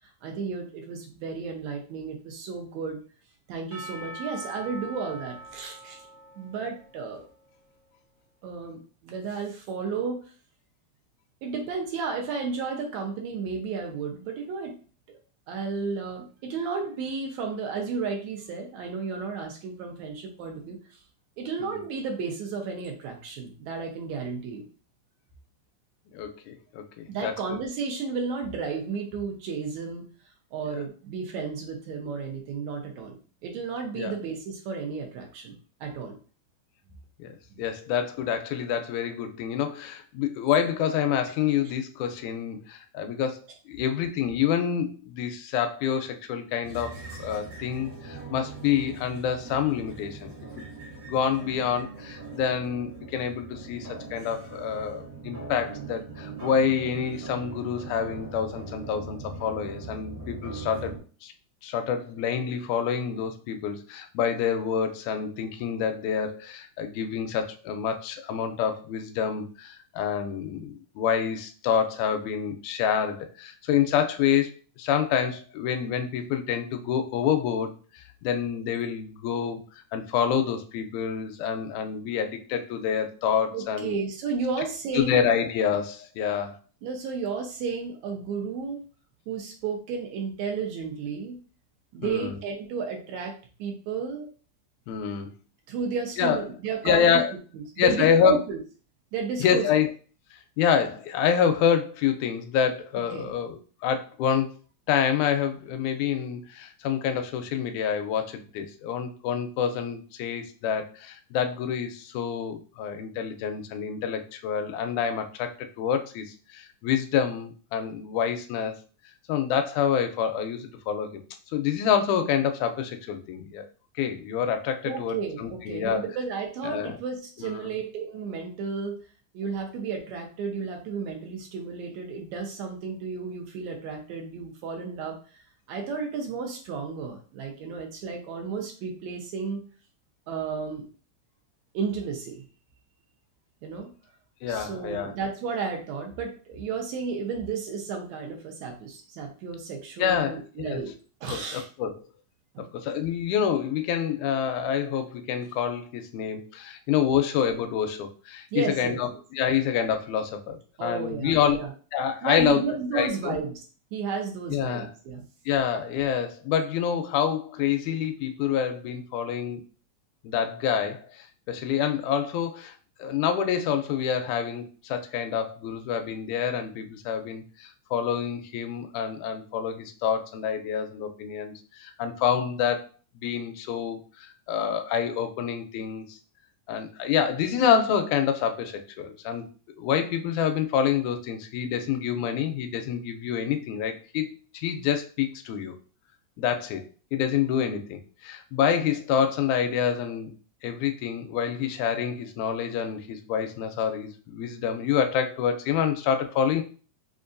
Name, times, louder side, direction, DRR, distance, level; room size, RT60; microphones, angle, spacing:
voice 1, 0.2-3.0 3.5-6.0 6.4-7.2 8.4-10.2 11.4-14.7 15.1-15.2 15.5-20.8 21.4-24.6 27.1-30.0 30.5-33.2 33.4-36.2 83.5-85.2 86.8-88.8 89.3-91.4 91.9-93.3 93.6-94.3 95.7-97.2 97.5-98.6 99.1-99.7 103.1-103.3 124.8-129.0 129.3-135.2 135.7-139.6 140.3-140.9 141.7-142.4 143.6-143.9 144.5-150.9 151.2-151.7 158.5-159.0 160.8-161.7 162.2-163.6 163.9-165.2, right 5 dB, 75° right, 2 dB, 2.0 m, -32 dB
Percussion / Church bell, 3.7-7.7, right 2 dB, 15° left, 0.5 m, -43 dB
voice 2, 26.1-27.4 30.7-30.8 34.0-34.1 37.2-43.4 43.7-50.6 51.0-61.3 61.6-79.6 79.9-83.9 84.9-86.6 92.0-92.4 94.9-95.3 96.2-96.4 96.8-97.3 97.8-98.4 99.4-99.9 100.6-104.5 104.9-118.8 119.3-121.2 121.5-123.7 124.0-126.0 126.6-127.0 127.4-127.7 144.4-145.1 150.0-150.4 150.7-150.8 151.3-152.0 152.7-159.1 159.4-161.6 161.9-162.6 162.9-163.4 164.5-164.9 165.5-169.6 170.2-172.7 173.0-182.8 183.2-186.2 186.7-189.5 189.8-194.3 194.5-195.8 196.4-196.8 197.1-200.3 200.6-206.6, left 8 dB, 80° left, 6 dB, 1.9 m, -27 dB
sound 1, 46.6-61.0, right 3 dB, 45° right, 1.8 m, -41 dB
5.2 x 2.5 x 2.5 m, 0.38 s
omnidirectional pair, 3.5 m